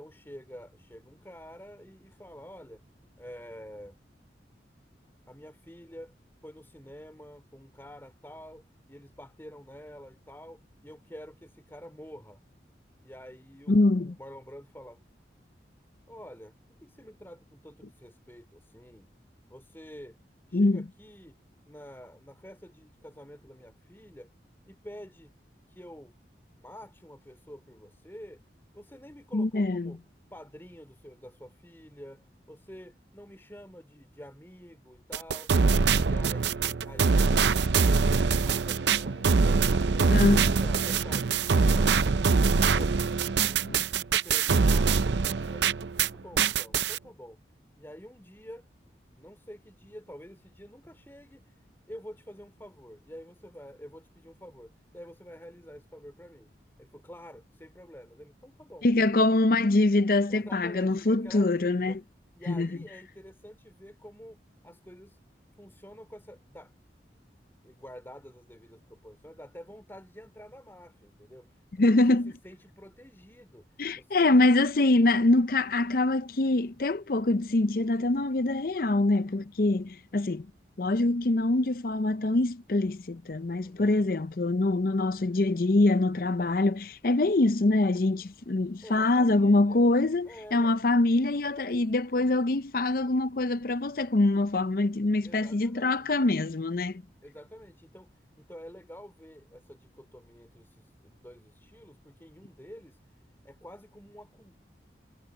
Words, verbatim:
Então chega, chega um cara e, e fala, olha, é, a minha filha foi no cinema com um cara tal, e eles bateram nela e tal, e eu quero que esse cara morra. E aí o, hum. o Marlon Brando fala, olha, por que você me trata com tanto desrespeito assim? Você hum. chega aqui na, na festa de, de casamento da minha filha e pede que eu mate uma pessoa por você? Você nem me colocou é. como padrinho do seu, da sua filha, você não me chama de, de amigo e tal. E aí, E aí um dia, não sei que dia, talvez esse dia nunca chegue, eu vou te fazer um favor. E aí você vai, eu vou te pedir um favor. E aí você vai realizar esse favor pra mim. Ele falou, claro, sem problemas. Ele, então tá bom. Fica como uma dívida a ser paga no futuro, né? E aí é interessante ver como as coisas funcionam com essa... Tá, guardadas as devidas proporções, dá até vontade de entrar na máfia, entendeu? Você se sente protegido. Você... É, mas assim, na, no, acaba que tem um pouco de sentido até na vida real, né? Porque, assim, lógico que não de forma tão explícita, mas, por exemplo, no, no nosso dia a dia, no trabalho, é bem isso, né? A gente faz alguma coisa, é uma família, e, outra, e depois alguém faz alguma coisa para você, como uma forma de, uma espécie de troca mesmo, né? Exatamente. Então, então é legal ver essa dicotomia entre esses dois estilos, porque em um deles é quase como uma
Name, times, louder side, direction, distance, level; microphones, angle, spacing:
voice 1, 0.0-2.8 3.2-4.0 5.3-6.1 6.4-12.4 13.0-15.0 16.1-19.1 19.5-20.2 20.5-21.4 21.6-24.3 24.7-25.3 25.7-26.1 26.5-28.4 28.7-30.0 30.3-35.5 36.0-41.3 41.7-43.7 44.1-45.8 46.1-47.4 47.8-48.7 49.2-51.6 51.9-56.5 56.8-59.3 60.3-62.0 62.3-65.2 65.6-66.7 67.5-74.3 83.5-83.9 88.8-89.8 90.2-90.8 95.2-96.1 97.2-98.1 98.4-104.7, equal, 15° left, 4.6 m, -48 dB
voice 2, 13.7-14.1 20.5-20.8 29.3-30.0 40.1-40.5 43.7-43.8 58.8-62.0 62.5-62.7 71.8-72.3 73.8-80.5 80.8-97.0, left 2 dB, 50° left, 0.6 m, -24 dB
sound 1, 35.1-46.1 46.4-47.0, right 4 dB, 75° right, 0.6 m, -24 dB
head